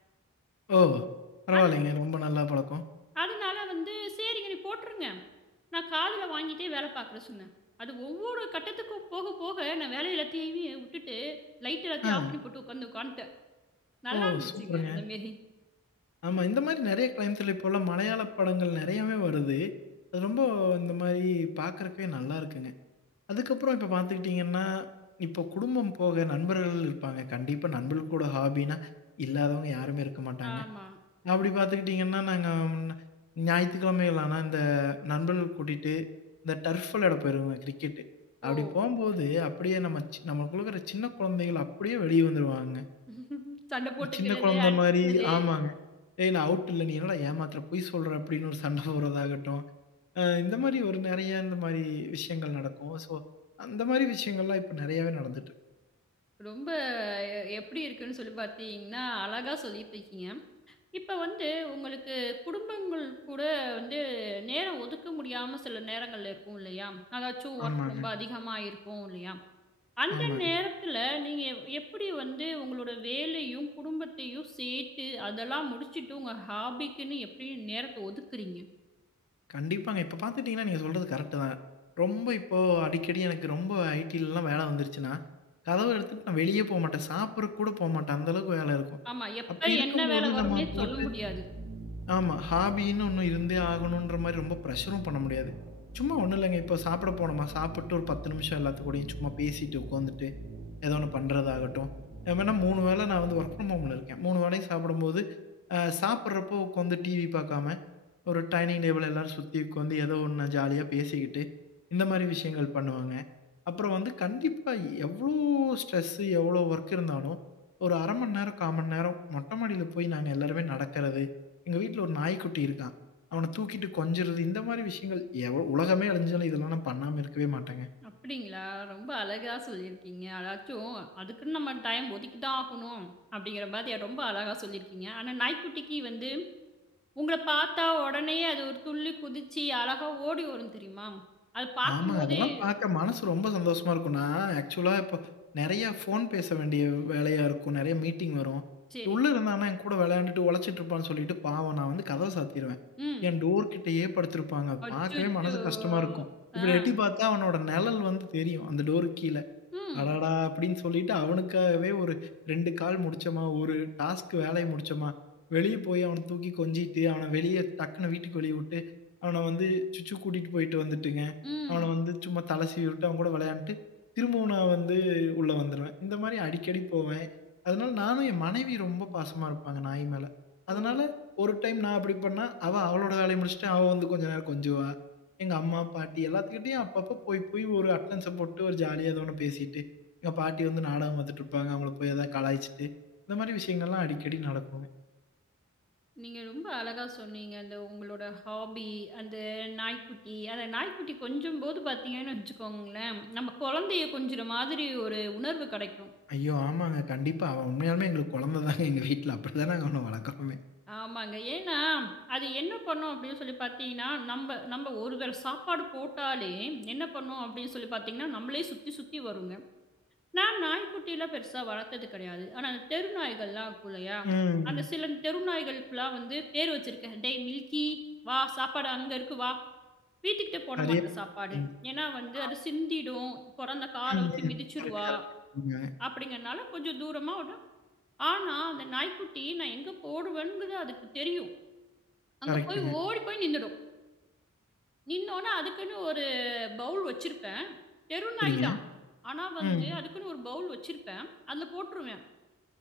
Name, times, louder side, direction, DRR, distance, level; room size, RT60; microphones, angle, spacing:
voice 1, 0.7-1.1 1.5-2.9 12.0-12.3 14.1-15.1 16.2-19.7 20.1-22.7 23.3-24.9 25.2-28.9 29.2-30.6 31.2-33.0 33.4-36.1 36.4-38.0 38.4-42.9 44.1-45.7 46.2-49.6 50.2-53.2 53.6-55.4 67.6-68.1 70.1-70.5 79.5-81.6 82.0-85.2 85.7-88.9 89.5-91.1 92.1-95.5 95.9-100.3 100.8-101.9 102.3-105.3 105.7-107.8 108.3-111.5 111.9-113.2 113.7-117.4 117.8-121.3 121.7-122.9 123.3-127.9 141.8-145.3 145.5-148.6 149.0-152.8 153.2-156.3 156.5-159.4 159.9-165.1 165.5-168.9 169.2-171.3 171.7-173.8 174.2-177.3 177.6-180.3 180.7-185.0 185.4-189.8 190.2-192.9 193.3-194.9 206.3-210.6 224.2-224.9 230.8-231.0 231.5-231.7 232.4-232.5 234.0-234.5 234.8-235.2 235.6-235.9 242.5-242.9 248.4-248.8 249.6-249.9, left 6 dB, 75° left, 11 dB, 0.4 m, -29 dB
voice 2, 3.2-5.2 5.7-7.5 7.8-13.3 14.0-15.4 30.4-31.0 38.4-38.8 43.1-45.4 56.4-69.4 70.0-78.7 89.1-91.5 128.0-136.5 137.2-141.2 141.5-142.7 148.9-149.2 153.0-153.4 154.8-156.2 156.5-156.9 159.7-160.2 171.4-171.9 180.7-181.0 196.2-206.1 210.9-219.6 220.3-224.3 224.6-229.6 230.2-235.2 236.0-237.6 238.2-241.5 242.4-243.8 245.1-247.8 248.1-248.8 249.2-252.2, equal, ahead, 5 dB, 0.4 m, -35 dB
sound 1, 90.3-103.9, right 2 dB, 70° right, 0.7 m, -42 dB
8.8 x 4.2 x 4.8 m, 1.2 s
head